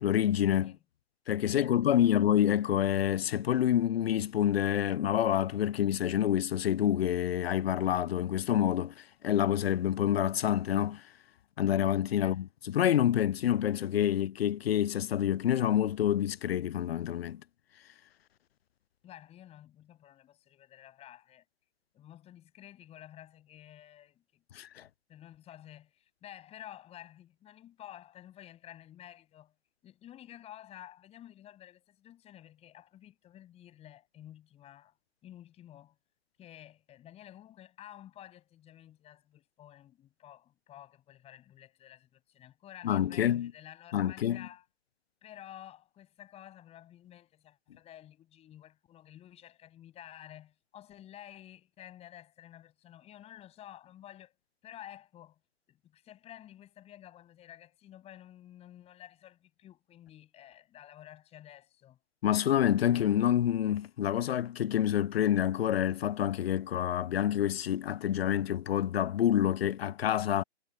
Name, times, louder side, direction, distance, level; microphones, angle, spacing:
voice 1, 0.0-0.7 1.3-8.9 9.2-11.0 11.6-17.4 24.5-24.8 42.8-43.5 43.9-44.4 62.2-70.4, left 10 dB, 60° left, 0.5 m, -27 dB
voice 2, 1.5-2.2 12.2-12.4 19.0-21.4 21.9-24.4 25.1-29.5 29.8-35.0 35.2-36.0 36.4-44.7 45.2-54.3 54.6-55.4 55.7-62.0, left 12 dB, 15° left, 7.7 m, -52 dB
figure-of-eight pair, 135°, 35 cm